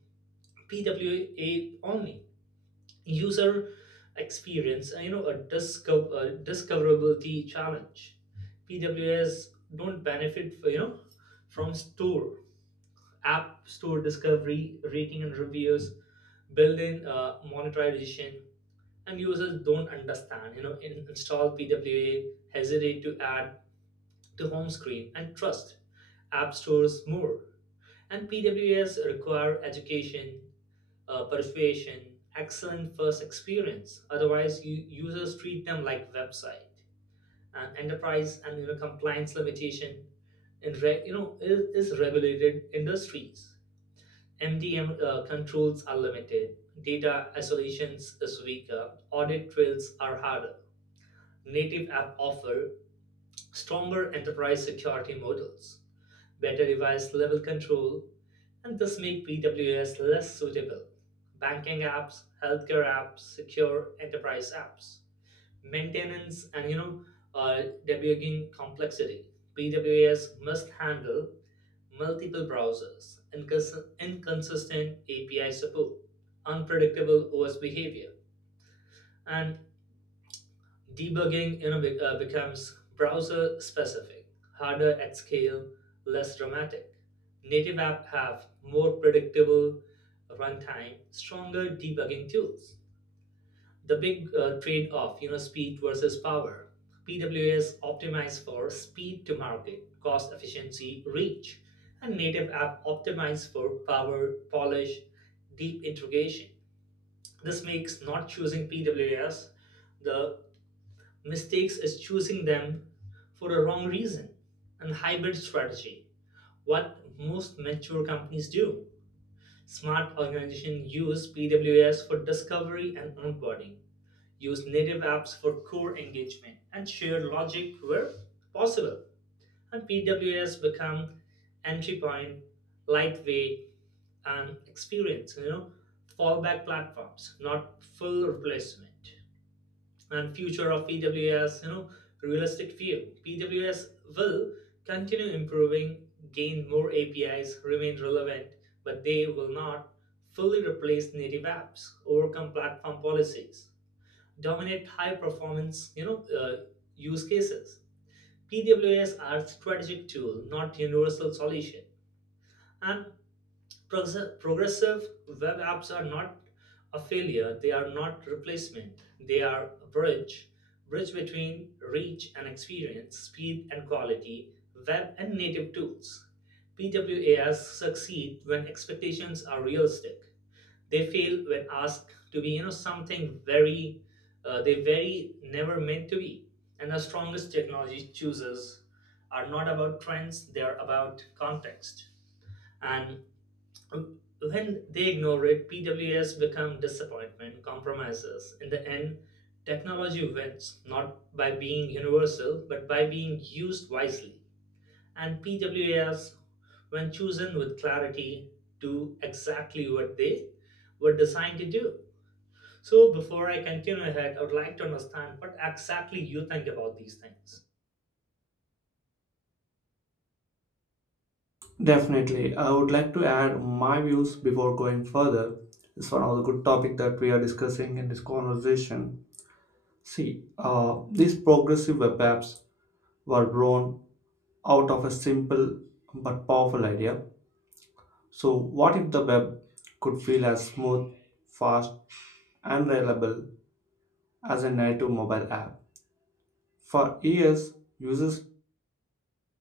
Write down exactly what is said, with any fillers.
P W A only. User experience, uh, you know, a discover, uh, discoverability challenge. P W S don't benefit, for, you know, from store app store discovery, rating and reviews, built-in uh, monetization, and users don't understand. You know, in, install P W A, hesitate to add to home screen, and trust app stores more. And P W As require education, uh, persuasion, excellent first experience. Otherwise, you, users treat them like website. And enterprise and, you know, compliance limitation in re, you know is, is regulated industries. M D M uh, controls are limited. Data isolations is weaker. Audit trails are harder. Native app offer stronger enterprise security models, better device level control, and thus make P W S less suitable. Banking apps, healthcare apps, secure enterprise apps, maintenance and, you know uh, debugging complexity. P W S must handle multiple browsers, incons- inconsistent A P I support, unpredictable O S behavior, and debugging, you know, be- uh, becomes browser specific, harder at scale, less dramatic. Native app have more predictable runtime, stronger debugging tools. The big uh, trade-off, you know, speed versus power. P W S optimize for speed to market, cost efficiency, reach, and native app optimize for power, polish, deep integration. This makes not choosing P W S the mistakes is choosing them for a wrong reason. And hybrid strategy, what most mature companies do. Smart organization use P W S for discovery and onboarding, use native apps for core engagement, and share logic where possible. And P W S become entry point, lightweight, and experience, you know, fallback platforms, not full replacement. And future of P W S, you know, realistic view. P W S will continue improving, gain more A P Is, remain relevant, but they will not fully replace native apps, overcome platform policies, dominate high performance, you know, uh, use cases. P W S are strategic tool, not universal solution. And Progress- progressive web apps are not a failure, they are not replacement, they are a bridge bridge between reach and experience, speed and quality, web and native tools. PWAs succeed when expectations are realistic. They fail when asked to be, you know, something very uh, they very never meant to be. And the strongest technology chooses are not about trends, they are about context. And when they ignore it, P W S become disappointment, compromises. In the end, technology wins not by being universal, but by being used wisely. And P W S, when chosen with clarity, do exactly what they were designed to do. So before I continue ahead, I would like to understand what exactly you think about these things. Definitely. I would like to add my views before going further. It's one of the good topic that we are discussing in this conversation. See, uh, these progressive web apps were born out of a simple but powerful idea. So, what if the web could feel as smooth, fast, and reliable as a native mobile app? For years, users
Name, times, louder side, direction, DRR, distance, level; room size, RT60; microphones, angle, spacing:
voice 1, 0.7-2.2 3.1-8.1 8.7-10.9 11.5-12.3 13.2-15.9 16.5-18.4 19.1-23.5 24.4-25.6 26.3-27.4 27.9-30.4 31.1-36.6 37.5-40.0 40.6-43.5 44.4-46.5 46.8-50.5 51.4-52.7 53.5-55.7 56.4-58.0 58.6-60.8 61.4-65.0 65.6-66.9 67.3-69.2 69.6-71.3 71.9-75.9 76.4-78.1 79.3-79.5 81.0-82.7 83.0-84.2 84.5-85.7 86.1-86.8 87.4-89.8 90.3-92.7 93.9-96.6 97.1-99.8 100.0-101.6 102.0-105.0 105.6-106.5 107.4-109.4 110.0-110.4 111.2-112.8 113.4-114.3 114.8-116.0 116.7-118.8 119.7-123.7 124.4-128.1 128.5-129.0 129.7-131.1 131.6-132.4 132.9-133.6 134.2-135.6 136.2-137.7 138.0-138.7 139.0-139.1 140.1-144.5 144.9-148.5 148.8-149.8 150.3-153.6 154.4-156.6 157.0-157.7 158.5-161.7 162.8-163.1 163.9-166.3 166.9-168.9 169.3-170.4 170.9-174.4 174.7-176.2 176.8-180.1 180.9-182.0 182.3-183.9 184.4-186.4 186.8-188.8 189.3-192.0 192.8-193.2 193.9-194.1 194.4-199.1 199.7-204.3 205.2-206.3 206.9-208.4 208.8-210.4 211.0-212.0 212.6-217.6, right 4 dB, 75° right, 1 dB, 0.7 m, -30 dB
voice 2, 221.8-225.5 226.0-229.1 230.1-232.5 233.3-233.9 234.6-235.7 236.1-237.2 238.3-239.5 240.0-241.0 241.6-242.3 242.6-243.4 244.4-245.7 246.9-247.7 248.0-248.4, equal, 15° right, 3 dB, 0.4 m, -25 dB
2.2 x 2.2 x 3.1 m, 0.39 s
head